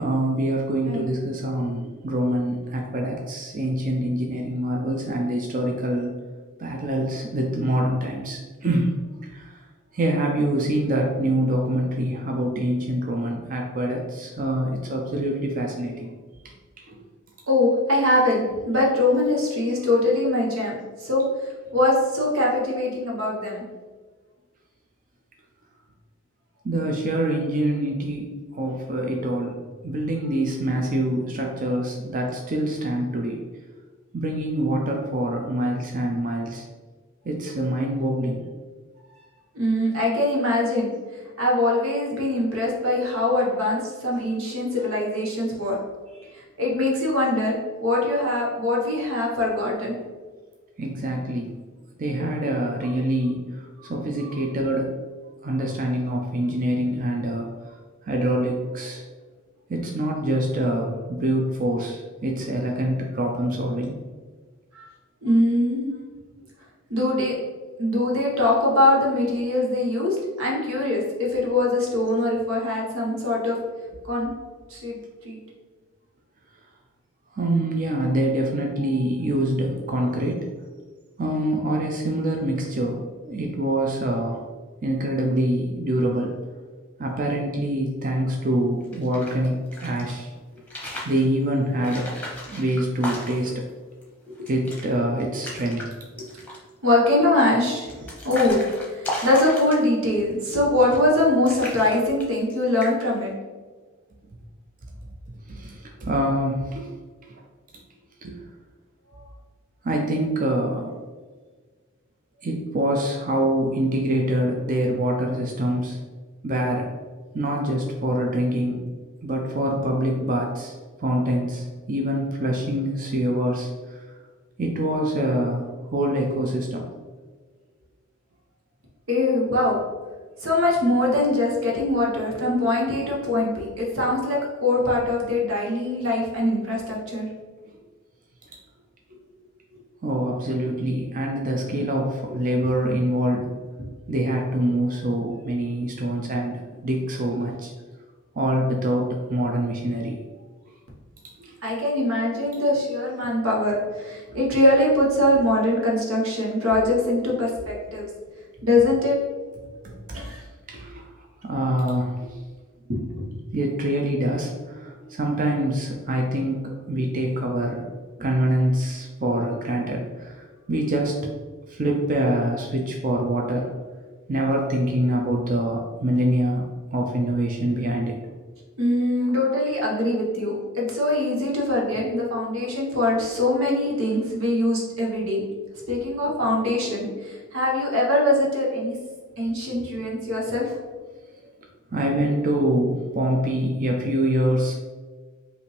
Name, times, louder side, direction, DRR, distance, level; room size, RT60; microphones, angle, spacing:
voice 1, 0.0-6.1 6.6-9.6 9.9-16.1 16.8-17.0 26.6-29.6 29.8-33.4 34.1-36.6 37.3-38.4 50.8-51.5 52.0-54.9 55.4-57.5 58.1-59.0 59.7-64.0 77.3-80.5 81.2-84.4 84.8-86.4 87.0-90.3 91.0-92.1 92.5-93.6 94.5-95.9 105.5-106.9 108.2-108.4 109.8-110.9 112.4-116.0 116.4-116.9 117.3-118.9 119.2-120.7 121.0-124.0 124.6-126.9 140.0-143.5 144.1-147.7 148.4-150.2 151.4-151.5 154.3-154.4 159.8-160.4 160.7-161.1 161.4-162.4 163.5-167.9 168.2-171.2 171.7-173.7 174.3-176.6 176.9-178.2 182.6-182.7 183.2-183.3 191.9-194.7, right 1 dB, 40° right, 1 dB, 0.5 m, -25 dB
voice 2, 17.5-23.6 39.5-40.9 41.4-45.8 46.3-50.0 52.8-52.9 53.8-53.9 54.2-54.4 64.7-64.9 65.2-65.9 66.9-67.3 67.8-73.6 74.0-74.3 74.7-75.0 75.2-75.4 90.5-90.6 94.3-94.5 96.2-96.3 96.8-97.9 98.2-103.3 129.1-129.8 130.4-137.2 142.3-142.7 151.6-158.1 158.6-159.1 160.1-160.4 162.9-163.3 178.8-185.4 185.9-189.0 189.4-190.8, left 1 dB, 90° right, -2 dB, 1.2 m, -22 dB
sound 1, 88.8-90.1 90.6-91.2 91.8-93.6 94.0-94.1 94.4-94.9 95.2-95.9 96.2-96.7 97.4-100.1 100.8-101.2 101.5-102.5 102.8-103.2, left 1 dB, 5° left, 0.9 m, -35 dB
5.3 x 2.5 x 3.2 m, 1.4 s
head